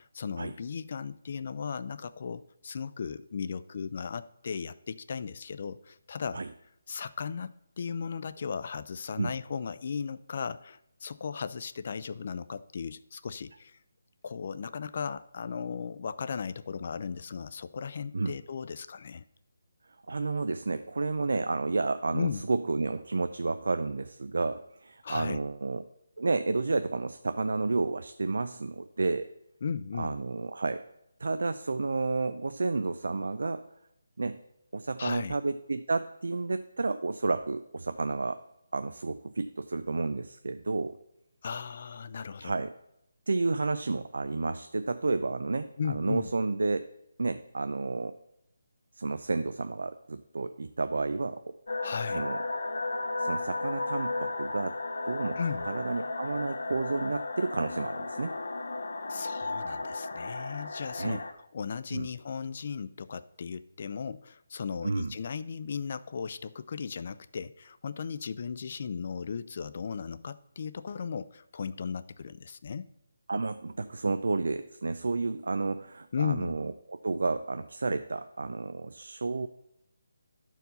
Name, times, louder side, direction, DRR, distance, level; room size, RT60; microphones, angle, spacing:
voice 1, 0.0-6.4 6.9-13.8 14.2-19.2 22.1-22.4 25.0-25.4 29.6-30.1 35.0-35.3 41.4-42.5 45.8-46.3 51.8-52.3 55.4-55.7 59.1-61.2 61.5-72.9 76.1-76.6, left 6 dB, 40° left, 14 dB, 0.3 m, -36 dB
voice 2, 20.1-25.8 26.2-29.3 30.0-30.8 31.2-33.6 34.2-34.4 34.7-38.4 38.7-41.0 42.4-42.7 43.3-46.9 47.2-48.1 49.0-51.5 52.1-52.4 53.2-54.8 55.1-55.4 55.7-58.3 61.0-61.2 61.9-62.1 64.8-65.1 73.3-79.5, right 3 dB, 75° right, 10 dB, 0.4 m, -31 dB
sound 1, 51.7-61.3, left 3 dB, 75° left, 0.7 m, -34 dB
11.5 x 4.5 x 4.0 m, 0.81 s
hypercardioid pair, 170°, 0 cm